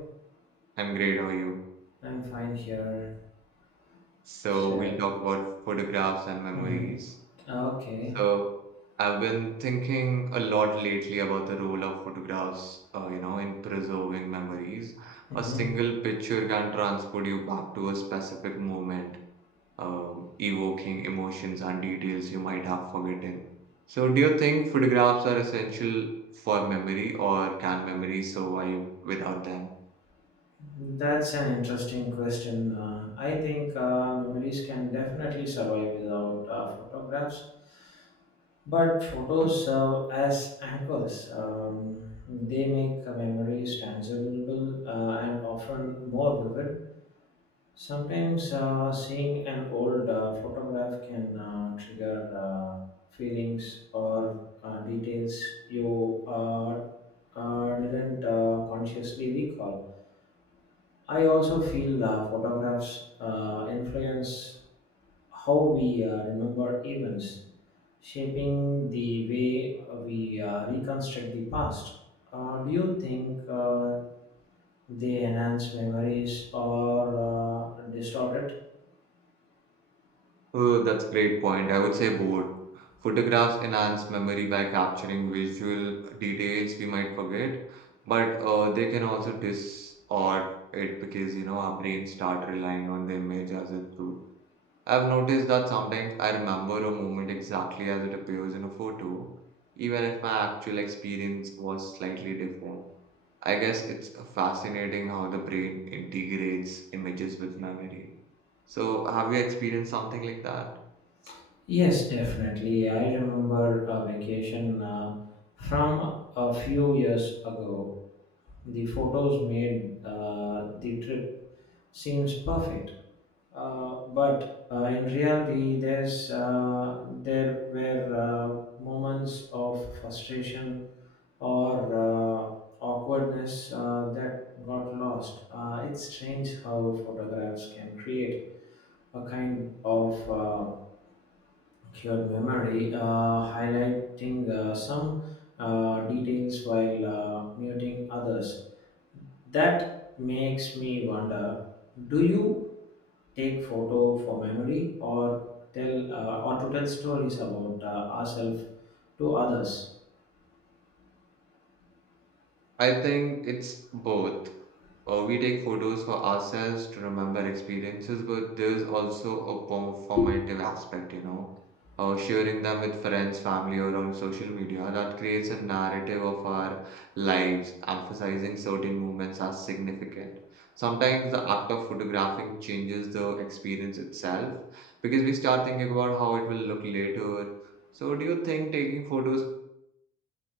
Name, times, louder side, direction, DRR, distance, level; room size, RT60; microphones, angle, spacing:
voice 1, 0.8-1.6 4.3-7.1 8.1-8.5 9.0-19.2 19.8-23.4 23.9-26.1 26.4-29.7 39.4-39.5 80.5-82.5 82.7-94.2 94.9-99.3 99.8-102.8 103.4-108.1 108.7-110.7 162.8-164.4 165.1-171.5 172.0-187.5 187.9-189.5, right 5 dB, 70° right, 4 dB, 1.1 m, -29 dB
voice 2, 2.0-3.1 4.5-4.9 6.5-6.9 7.4-8.2 15.3-15.7 30.6-37.4 37.7-38.0 38.7-46.7 47.8-52.8 53.2-54.3 54.6-56.8 57.3-59.7 61.1-64.5 65.3-67.4 68.0-71.8 72.3-74.0 74.9-78.4 111.3-111.4 111.7-115.1 115.6-116.1 116.3-117.9 118.6-121.2 121.9-122.8 123.5-124.3 124.7-130.8 131.4-132.4 132.8-138.3 139.1-140.7 141.8-145.1 145.6-148.5 149.1-149.2 149.5-149.7 150.2-151.5 151.9-152.5 153.4-155.3 155.7-158.5 159.2-159.8 170.2-170.3, left 3 dB, 80° left, -4 dB, 2.6 m, -29 dB
9.1 x 3.5 x 3.4 m, 0.82 s
cardioid pair, 110°, 17 cm